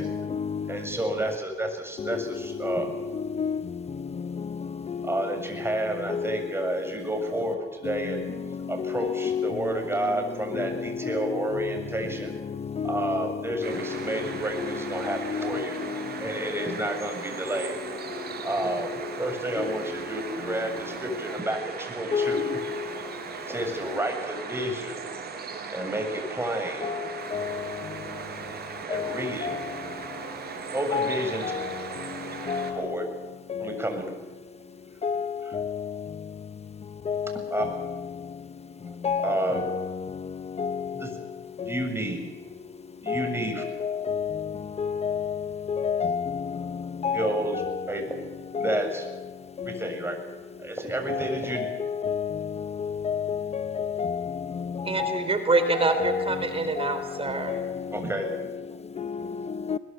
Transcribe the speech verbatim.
And so that's a that's a that's a uh, uh, that you have. And I think uh, as you go forward today and approach the Word of God from that detailed orientation, uh, there's going to be some major breakthroughs going to happen for you, and it is not going to be delayed. Uh, first thing I want you to do is grab the scripture in Habakkuk two and two. It says to write the vision and make it plain and read it. Hold the vision forward. Let me come to uh, uh, this, you need, you need goes, hey, that's everything, right? It's everything that you Andrew, you're breaking up. You're coming in and out, sir. Okay.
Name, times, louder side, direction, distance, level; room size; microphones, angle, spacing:
voice 1, 0.0-2.9 5.0-8.3 8.7-12.3 12.8-15.8 16.1-17.8 18.4-22.6 23.5-25.1 25.7-27.0 28.9-29.5 30.7-31.5 32.7-33.1 33.6-34.0 35.4-35.6 37.5-37.7 38.8-39.6 40.9-41.2 41.7-42.2 43.0-43.6 47.1-48.2 48.6-49.1 49.7-50.2 50.6-51.7 57.9-58.2, right 1 dB, 10° right, 7.1 m, -30 dB
voice 2, 9.1-9.5 12.8-13.1 22.1-22.4 26.8-27.0 27.3-27.5 28.9-29.1 29.4-29.6 30.9-31.7 32.5-32.8 33.5-33.6 35.0-35.7 37.1-37.3 37.6-37.7 39.0-39.9 40.6-40.8 43.1-43.3 43.8-44.4 44.8-45.4 45.7-46.4 47.0-47.3 47.5-47.8 48.6-48.7 51.1-51.7 52.0-52.4 53.0-54.3 55.0-55.1 55.8-56.4 56.8-56.9 57.5-57.7 59.7-59.8, left 6 dB, 30° left, 0.6 m, -29 dB
sound 1, 13.6-32.7, right 5 dB, 55° right, 4.3 m, -38 dB
voice 3, 54.9-57.6, right 3 dB, 30° right, 3.7 m, -26 dB
22.0 x 21.0 x 8.1 m
cardioid pair, 90°, 20 cm